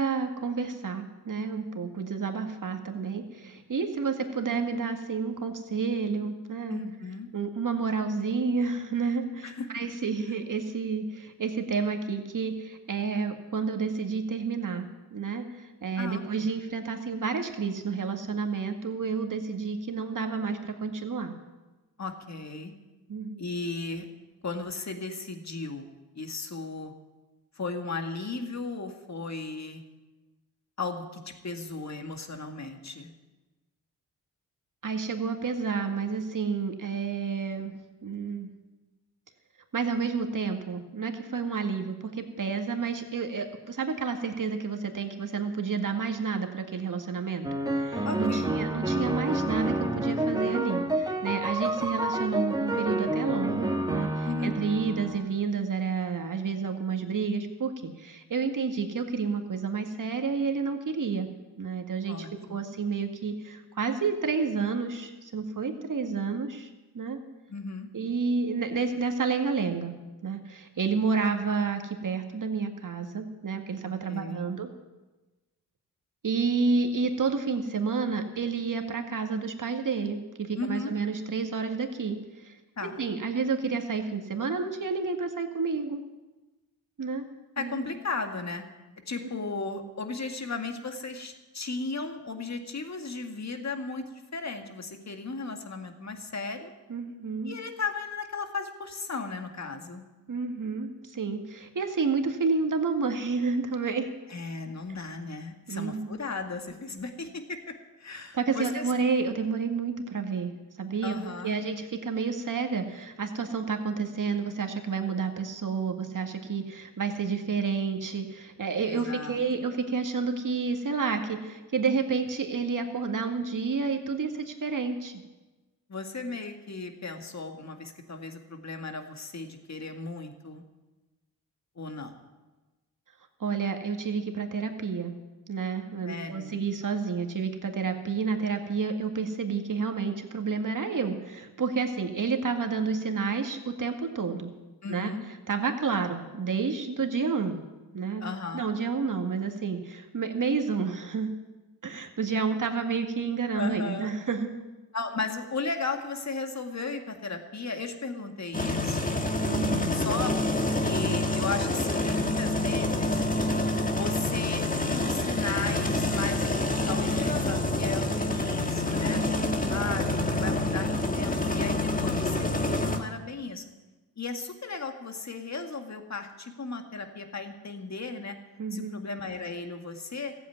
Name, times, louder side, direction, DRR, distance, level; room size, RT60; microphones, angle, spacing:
voice 1, 0.0-6.8 7.3-21.4 23.1-23.4 34.8-37.7 38.0-38.5 39.7-47.5 47.8-61.3 61.6-62.2 62.5-66.7 66.9-67.2 67.9-70.0 70.2-74.7 76.2-82.5 82.8-86.0 87.0-87.3 87.6-87.9 89.1-89.3 96.9-97.6 100.3-104.1 105.7-106.1 108.3-110.5 110.8-111.1 111.4-125.2 133.4-135.1 135.5-144.5 144.9-145.1 145.5-147.6 147.9-148.2 148.5-151.3 151.8-154.5 159.5-159.9 169.1-169.6 170.0-170.3 178.6-179.0, right 5 dB, 50° right, 5 dB, 2.0 m, -30 dB
voice 2, 6.7-7.3 9.4-9.7 16.0-16.2 22.0-22.8 23.4-24.1 24.4-25.9 26.2-26.9 27.6-29.8 30.8-33.1 48.0-48.5 54.2-54.6 62.1-62.6 67.5-67.9 73.8-74.5 80.6-80.9 82.8-83.0 87.6-88.6 89.1-96.7 97.4-100.0 104.3-108.9 111.0-111.6 118.9-119.4 125.9-130.6 131.8-132.2 136.0-136.6 144.8-145.2 148.2-148.7 153.5-154.1 154.9-159.2 159.9-163.2 163.8-166.5 166.9-169.2 169.7-173.7 174.2-178.4 178.7-180.3, left 4 dB, 40° left, 6 dB, 2.1 m, -35 dB
sound 1, 47.4-55.2, right 1 dB, 10° right, 1.9 m, -29 dB
sound 2, 158.5-173.0, left 2 dB, 20° left, 1.9 m, -27 dB
14.5 x 8.4 x 9.4 m, 1.1 s
supercardioid pair, 45°, 39 cm